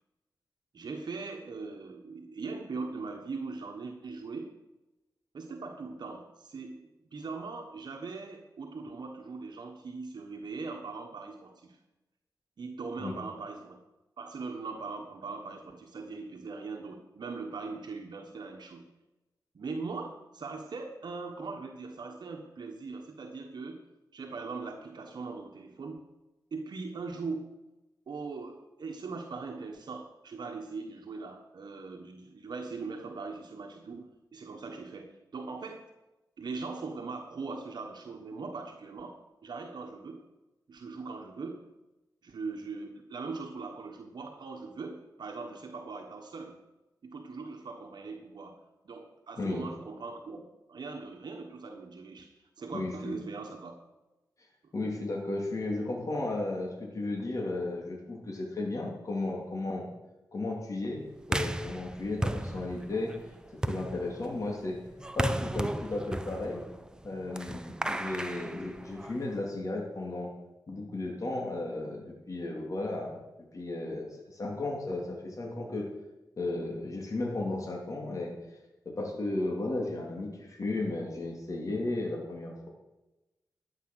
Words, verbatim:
J'ai fait, euh, il y a une période de ma vie où j'en ai joué, mais c'était pas tout le temps. C'est bizarrement, j'avais autour de moi toujours des gens qui se réveillaient en parlant de paris sportifs. Ils dormaient en Oui. parlant de paris sportifs. Passaient leur journée en parlant, en parlant de paris sportifs, c'est-à-dire ils faisaient rien d'autre. Même le pari mutuel urbain, c'était la même chose. Mais moi, ça restait un, comment je vais dire, ça restait un plaisir. C'est-à-dire que j'ai par exemple l'application dans mon téléphone. Et puis un jour, oh, hey, ce match paraît intéressant. Je vais aller essayer de jouer là. Euh, je vais essayer de mettre un pari sur ce match et tout. Et c'est comme ça que j'ai fait. Donc en fait, les gens sont vraiment accros à ce genre de choses. Mais moi particulièrement, j'arrive quand je veux. Je joue quand je veux. Je, je, la même chose pour l'alcool. Je bois quand je veux. Par exemple, je ne sais pas boire étant seul. Il faut toujours que je sois accompagné pour boire. Donc, à ce moment, Oui. je comprends que non, rien de, rien de tout ça ne me dirige. C'est quoi Oui, je tes suis, expériences à toi? oui, je suis d'accord. Je suis, je comprends euh, ce que tu veux dire. Euh, je trouve que c'est très bien comment, comment, comment tu y es, euh, comment tu es, ta personnalité. C'est très intéressant. Moi, c'est pas tout à, tout à fait pareil. Euh, j'ai, j'ai fumé de la cigarette pendant beaucoup de temps, euh, depuis, euh, voilà, depuis euh, cinq ans. Ça, ça fait cinq ans que euh, j'ai fumé pendant cinq ans. Et, parce que voilà, j'ai un ami qui fume, j'ai essayé la première fois.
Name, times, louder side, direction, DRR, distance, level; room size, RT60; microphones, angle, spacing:
voice 1, 0.7-4.5 5.3-6.8 7.1-11.8 12.6-13.8 14.2-18.8 19.5-23.8 24.1-26.0 26.5-27.5 28.1-35.8 36.4-40.2 40.7-41.6 42.2-46.6 47.0-48.6 48.8-50.4 50.7-52.3 52.6-53.8 54.6-54.7, right 4 dB, 70° right, 3 dB, 1.4 m, -40 dB
voice 2, 49.4-49.7 52.7-53.2 54.7-59.9 60.3-63.1 63.6-64.8 65.1-66.6 67.0-70.3 70.7-73.2 73.5-75.8 76.4-78.3 78.8-82.7, left 2 dB, 45° left, -1 dB, 3.0 m, -34 dB
sound 1, 61.2-69.3, right 1 dB, 10° right, 0.7 m, -35 dB
13.0 x 9.0 x 6.4 m, 1.0 s
wide cardioid pair, 95°, 7 cm